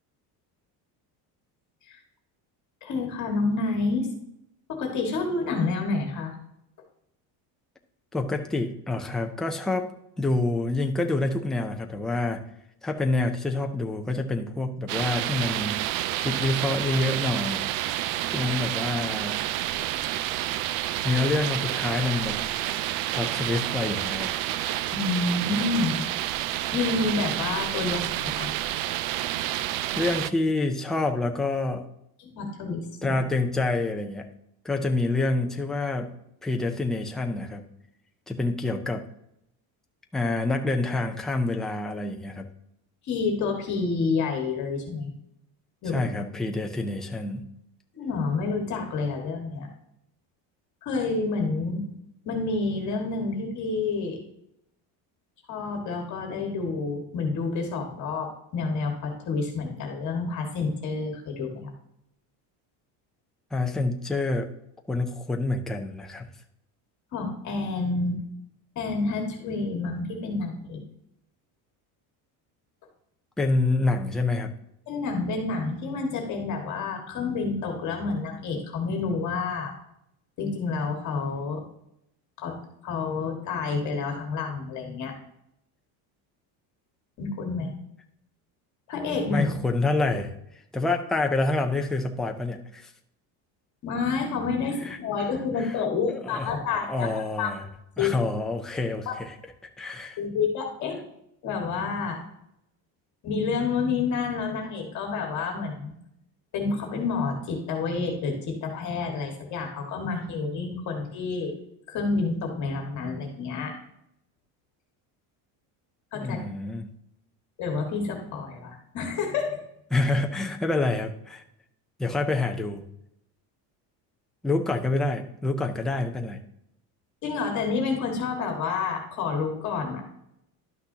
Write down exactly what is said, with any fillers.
เคยค่ะน้องไนซ์ปกติชอบดูหนังแนวไหนคะปกติเออครับก็ชอบดูยิงก็ดูได้ทุกแนวนะครับแต่ว่าถ้าเป็นแนวที่จะชอบดูก็จะเป็นพวกแบบว่าที่มันคิดวิเคราะห์เยอะๆหน่อยที่มันแบบว่าเนื้อเรื่องสุดท้ายมันแบบพล็อตทวิสต์อะไรอย่างเงี้ยอืมมีมีแบบว่าตัวอย่างไหมคะเรื่องที่ชอบแล้วก็ที่พล็อตทวิสต์ตราตรึงใจอะไรเงี้ยก็จะมีเรื่องชื่อว่า Predestination นะครับจะเป็นเกี่ยวกับอ่านักเดินทางข้ามเวลาอะไรอย่างเงี้ยครับพีตัวพีใหญ่เลยใช่ไหมหรือว่าใช่ครับ Predestination หรอไม่รู้จักเลยอะเรื่องเนี้ยเคยเหมือนมันมีเรื่องหนึ่งที่พี่ชอบแล้วก็ได้ดูเหมือนดูไปสองรอบแนวแนวพล็อตทวิสต์เหมือนกันเรื่อง พาสเซนเจอร์ เคยดูไหมคะ Passenger คุ้นๆเหมือนกันนะครับของแอนแอนฮัทเวย์มั้งที่เป็นนางเอก เป็นหนังใช่ไหมครับเป็นหนังเป็นหนังที่มันจะเป็นแบบว่าเครื่องบินตกแล้วเหมือนนางเอกเขาไม่รู้ว่าจริงๆแล้วเขาเขาเขาตายไปแล้วทั้งลำอะไรเงี้ยคุณคุณไหมพระเอกเหมือนไม่คุ้นเท่าไหร่แต่ว่าตายไปแล้วทั้งลำนี่คือสปอยปะเนี่ยไม่เขาไม่ได้สปอยก็คือมันเกิดเรื่องมาแล้วตายไปอ๋อแล้วทั้งลำจริงอ๋อโอเคโอเคจริงๆก็เอ๊ะแบบว่า มีเรื่องโน่นนี่นั่นแล้วนางเอกก็แบบว่าเหมือนเป็นเขาเป็นหมอจิตเวชหรือจิตแพทย์อะไรสักอย่างเขาก็มาฮีลลิ่งคนที่เครื่องบินตกในลำนั้นอะไรอย่างเงี้ยเข้าอืใจม หรือว่าพี่สปอยวะ ไม่เป็นไรครับเดี๋ยวค่อยไปหาดูรู้ก่อนก็ไม่ได้รู้ก่อนก็ได้ไม่เป็นไรจริงเหรอแต่นี่เป็นคนชอบแบบว่าขอรู้ก่อนอะ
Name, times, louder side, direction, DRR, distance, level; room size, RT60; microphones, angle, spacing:
voice 1, 2.8-4.1 4.7-6.3 24.9-26.0 26.7-28.5 32.2-33.2 43.0-45.1 45.8-46.0 47.9-49.7 50.8-51.8 52.2-54.2 55.5-61.7 67.1-68.2 68.7-70.8 74.9-79.7 80.4-81.6 82.4-85.1 87.2-87.7 88.9-89.4 93.8-97.5 98.0-98.1 99.0-99.1 100.2-101.0 101.4-102.2 103.2-106.0 106.5-111.5 111.9-113.8 116.1-116.4 117.6-119.6 127.2-130.0, left 4 dB, 40° left, 2 dB, 1.7 m, -29 dB
voice 2, 8.1-12.4 12.8-15.8 16.2-17.7 18.3-19.4 21.0-22.4 23.1-24.3 30.0-31.8 33.0-34.3 34.6-36.1 36.4-37.6 38.3-39.1 40.1-42.5 45.9-47.5 63.5-64.5 64.9-66.3 73.4-74.5 89.3-90.3 90.7-92.9 94.8-95.0 95.6-95.8 96.1-96.5 96.9-97.6 98.0-99.4 99.8-100.2 116.2-116.9 119.9-121.4 122.0-122.8 124.4-126.4, left 2 dB, ahead, 3 dB, 0.3 m, -27 dB
sound 1, 14.9-30.3, right 13 dB, 60° right, 0.5 m, -29 dB
11.5 x 6.0 x 2.8 m, 0.77 s
cardioid pair, 160°, 42 cm